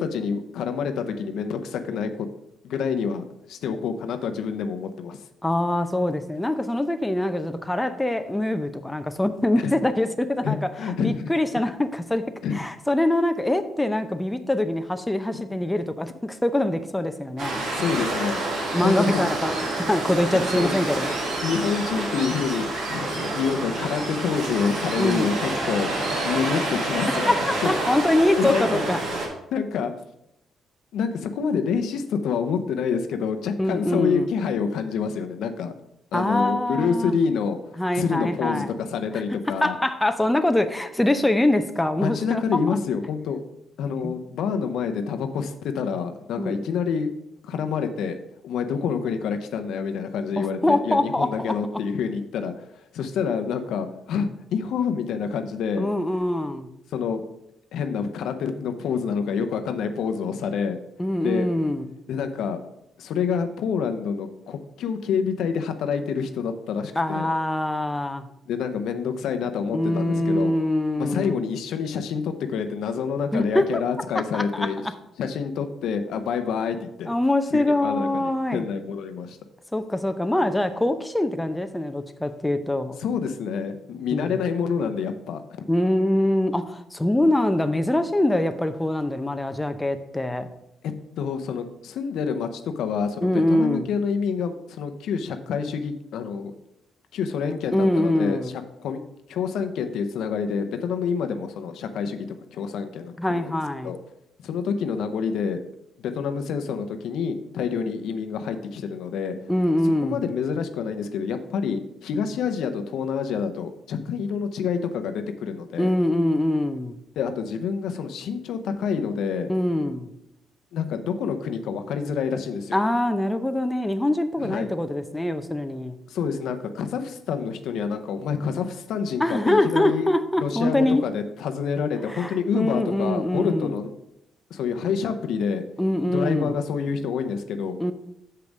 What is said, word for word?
たちに絡まれた時に面倒くさくないぐらいにはしておこうかなとは自分でも思ってます。ああ、そうですね。なんかその時になんかちょっと空手ムーブとかなんかそういうの見せたりするとなんかびっくりした。なんかそれそれのなんかえってなんかビビった時に走り走って逃げるとかなんかそういうこともできそうですよね。そうですね。漫画みたいなこと言っちゃってすいませんけど。日本人っていうふうに言うと空手教授をされるのに結構ムズってきます。本当にそうかそうか。なんかなんかそこまでレイシストとは思ってないですけど、若干そういう気配を感じますよね。なんかあのブルース・リーの鶴のポーズとかされたりとか、はいはい、そんなことする人いるんですか？街中でいますよ。本当あのバーの前でタバコ吸ってたらなんかいきなり絡まれて「お前どこの国から来たんだよ」みたいな感じで言われて「いや日本だけど」っていうふうに言ったら、そしたらなんか「日本」みたいな感じで、うんうん、その変な空手のポーズなのかよくわかんないポーズをされ、うんうん、で, でなんかそれがポーランドの国境警備隊で働いてる人だったらしくて、あでなんか面倒くさいなと思ってたんですけど、まあ、最後に一緒に写真撮ってくれて謎の中レアキャラ扱いされて写真撮って「あバイバイ」って言って面白い変なに戻りました。そうかそうか。まあじゃあ好奇心って感じですね、どっちかっていうと。そうですね。見慣れないものなんでやっぱ。うーん、あそうなんだ。珍しいんだよやっぱりポーランドにまでアジア系って。えっと、その住んでる町とかはそのベトナム系の移民がその旧社会主義あの旧ソ連圏だったので、うんうん、共産圏っていうつながりでベトナム今でもその社会主義とか共産圏なんですけど、はいはい、その時の名残でベトナム戦争の時に大量に移民が入ってきてるので、うんうん、そこまで珍しくはないんですけど、やっぱり東アジアと東南アジアだと若干色の違いとかが出てくるので、うんうんうん、であと自分がその身長高いので、うんなんかどこの国か分かりづらいらしいんですよ。ああなるほどね。日本人っぽくないってことですね、はい、要するに。そうです。なんかカザフスタンの人にはなんか「お前カザフスタン人か」っていきなりロシア語とかで尋ねられて本当にウーバーとかボルトのそういう配車アプリでドライバーがそういう人多いんですけど、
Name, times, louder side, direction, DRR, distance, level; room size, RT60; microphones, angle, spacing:
voice 1, 0.0-2.1 2.6-5.2 9.6-9.7 10.4-11.3 12.4-12.6 17.7-18.4 18.8-19.2 20.5-20.7 21.4-27.4 27.6-27.7 28.4-28.8 29.5-29.9 30.9-35.7 36.1-37.6 37.9-39.7 42.0-43.4 43.8-47.1 47.4-48.2 48.4-52.5 52.9-55.9 56.9-57.2 57.7-60.8 61.2-61.5 62.1-62.6 63.0-67.3 68.5-70.5 71.0-74.8 75.2-77.2 77.5-79.4 83.0-85.7 90.8-96.5 97.1-98.5 98.8-99.0 99.3-102.3 102.5-103.6 103.8-104.0 104.4-105.6 106.0-109.4 110.0-115.9 117.2-119.5 120.7-122.8 124.4-124.7 126.1-130.1 130.4-133.9 134.5-135.6 136.1-137.8, left 6 dB, 80° left, 7 dB, 0.7 m, -27 dB
voice 2, 5.4-17.6 18.7-21.1 25.0-25.3 27.3-29.0 33.6-34.3 36.1-37.1 37.8-38.7 39.5-42.8 44.0-44.1 46.4-46.6 50.4-51.5 55.8-56.7 61.0-61.9 67.0-68.2 69.7-71.4 73.3-73.8 74.1-74.9 77.1-78.6 79.7-83.0 84.1-84.4 85.7-90.5 93.2-93.9 97.7-98.5 103.2-103.9 109.5-110.2 115.8-117.0 119.5-120.1 122.7-126.0 129.2-131.0 132.1-133.8 135.8-136.5 137.8-137.9, left 1 dB, 10° left, 8 dB, 0.6 m, -24 dB
Waves surf, 17.4-29.3, right 2 dB, 70° right, 2.5 m, -28 dB
6.7 x 5.2 x 6.1 m, 0.83 s
cardioid pair, 90°, 0 cm